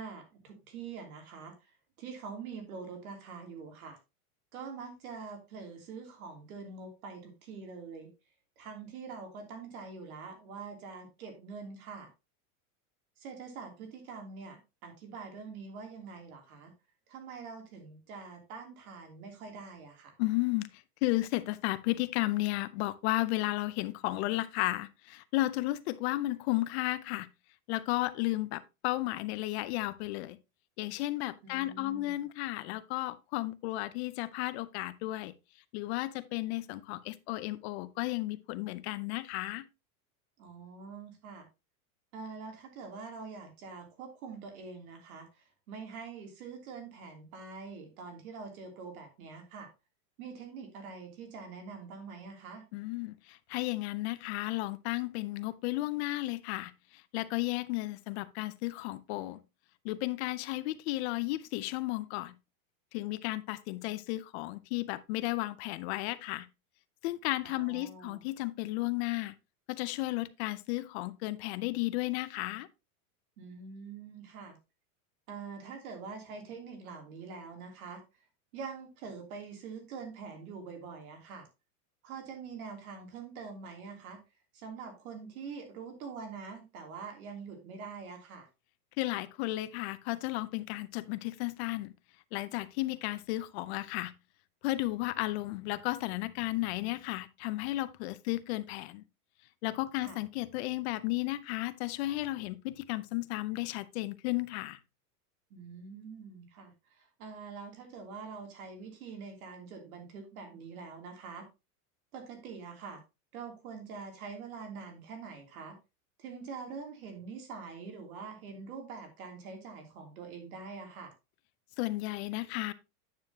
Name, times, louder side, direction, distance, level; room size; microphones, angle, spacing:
voice 1, 0.0-4.0 4.5-8.1 8.6-12.1 13.2-16.7 17.1-20.1 31.4-32.2 40.4-41.5 42.1-49.7 50.2-52.6 67.4-68.2 73.4-74.6 75.3-78.0 78.5-81.5 82.0-84.2 84.5-88.5 100.0-100.2 105.5-111.4 112.1-113.0 113.3-115.8 116.2-121.1, right 5 dB, 75° right, 3.0 m, -45 dB
voice 2, 20.2-20.7 21.0-27.3 27.7-30.4 30.8-35.3 35.7-39.6 52.7-56.7 57.1-59.4 59.8-62.3 62.9-66.5 67.0-69.3 69.7-72.7 89.0-91.9 92.3-94.1 94.6-99.0 99.6-104.8 121.8-122.7, left 18 dB, 45° left, 0.6 m, -33 dB
9.4 x 6.5 x 2.8 m
supercardioid pair, 150°, 44 cm